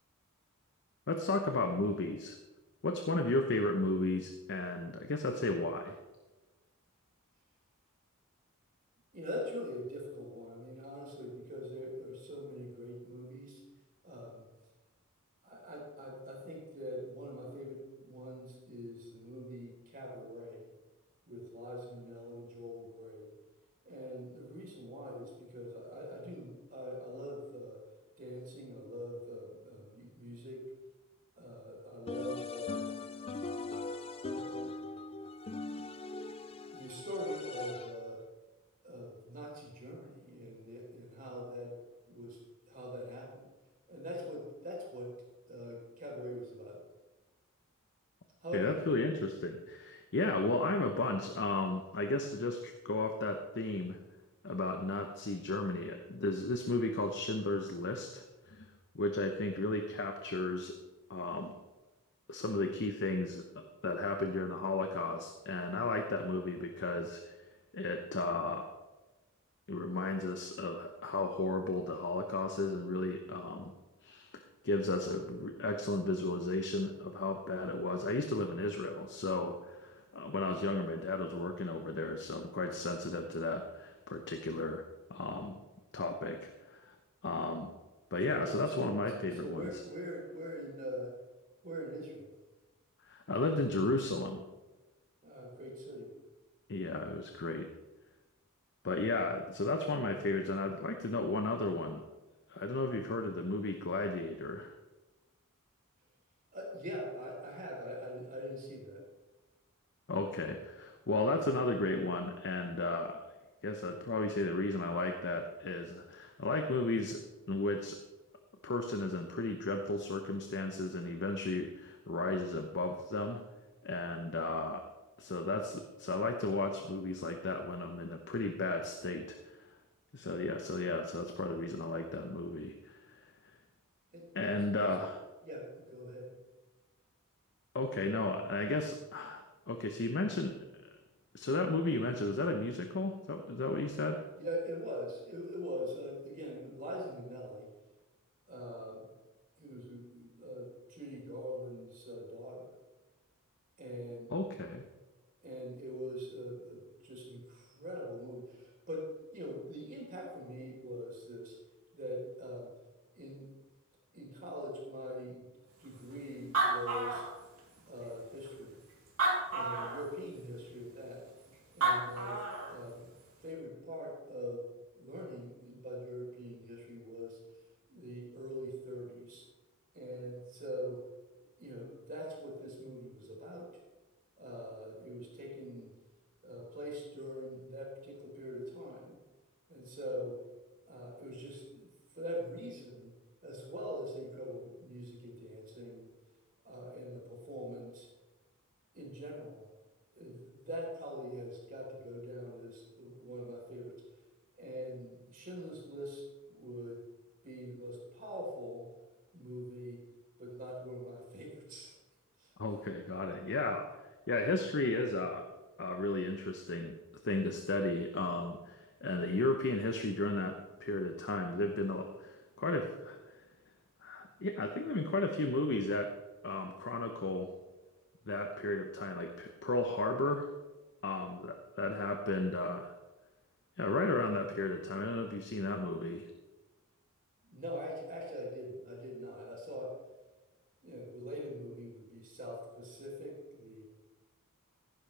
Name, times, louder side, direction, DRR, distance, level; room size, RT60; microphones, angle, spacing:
voice 1, 1.1-2.4 2.8-6.0 48.5-54.0 54.4-58.6 58.9-60.8 61.1-61.5 62.3-67.5 67.7-68.6 69.7-73.7 74.0-84.8 85.1-85.6 85.9-87.0 87.2-87.7 88.1-89.7 93.1-94.4 96.7-97.7 98.8-102.0 102.5-104.7 110.1-113.2 113.6-117.2 117.5-118.0 118.6-123.4 123.8-124.8 125.2-129.6 130.1-133.3 134.3-135.2 137.7-140.6 141.3-144.2 154.3-154.9 212.6-213.9 214.3-215.4 215.8-216.9 217.2-223.2 224.0-226.1 226.4-227.5 228.3-230.5 231.0-232.9 233.8-236.3, left 2 dB, 55° left, 5 dB, 0.9 m, -34 dB
voice 2, 9.1-13.6 14.0-14.4 15.4-20.7 21.3-23.3 23.8-27.8 28.2-30.6 31.4-32.8 34.2-34.7 36.7-38.2 38.8-41.7 42.1-43.5 43.9-45.1 45.5-46.8 48.4-48.8 88.3-91.1 91.6-92.3 95.2-96.1 106.5-109.0 134.1-134.9 135.4-136.3 144.4-147.7 148.5-149.1 149.6-152.7 153.8-154.3 155.4-161.6 161.9-162.7 163.1-163.4 164.1-165.4 165.8-167.2 167.9-168.7 169.5-171.2 171.7-172.4 172.7-173.1 173.4-174.6 174.9-177.4 177.9-179.4 179.9-181.0 181.6-183.7 184.4-185.9 186.4-189.2 189.7-190.4 190.9-193.1 193.4-196.1 196.6-198.1 198.9-199.6 200.1-203.9 204.6-207.0 207.4-208.8 209.3-210.0 210.4-211.9 212.4-212.5 237.5-239.9 240.8-243.8, equal, 40° right, -2 dB, 3.9 m, -43 dB
sound 1, 32.1-38.1, left 3 dB, 25° left, 0.4 m, -41 dB
Animal, 166.1-166.2 166.4-167.8 168.4-168.5 169.1-170.1 171.5-171.6 171.8-172.8, right 2 dB, 70° right, 3.3 m, -31 dB
15.5 x 10.5 x 3.4 m, 1.1 s
head